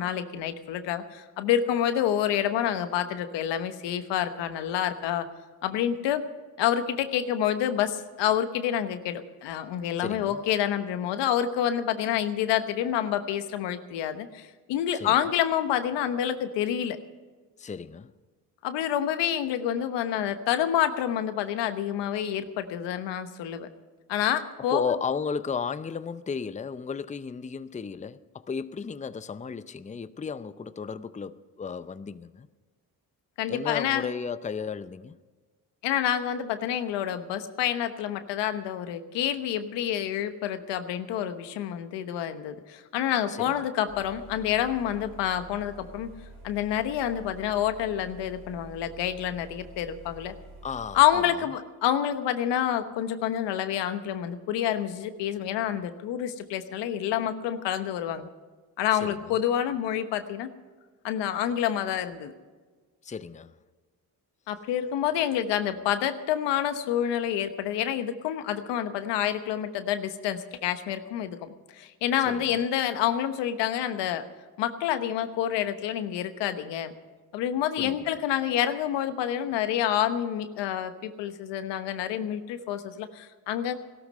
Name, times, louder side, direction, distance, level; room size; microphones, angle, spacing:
voice 1, 0.0-5.3 5.6-6.2 6.6-17.0 18.6-23.7 24.1-24.8 33.4-34.1 35.8-46.1 46.4-50.3 50.9-58.3 58.8-60.5 61.0-62.3 64.5-74.2 74.6-76.9 77.3-83.7, left 10 dB, 85° left, 1.1 m, -28 dB
voice 2, 10.0-10.4 14.9-15.2 17.6-18.1 24.6-32.5 33.5-35.2 43.3-43.5 50.6-51.4 58.9-59.4 63.0-63.5 72.2-72.6 77.8-78.0, left 6 dB, 20° left, 0.6 m, -34 dB
sound 1, 43.9-51.1, right 2 dB, 85° right, 5.9 m, -48 dB
16.5 x 13.0 x 5.4 m
supercardioid pair, 65°, 41 cm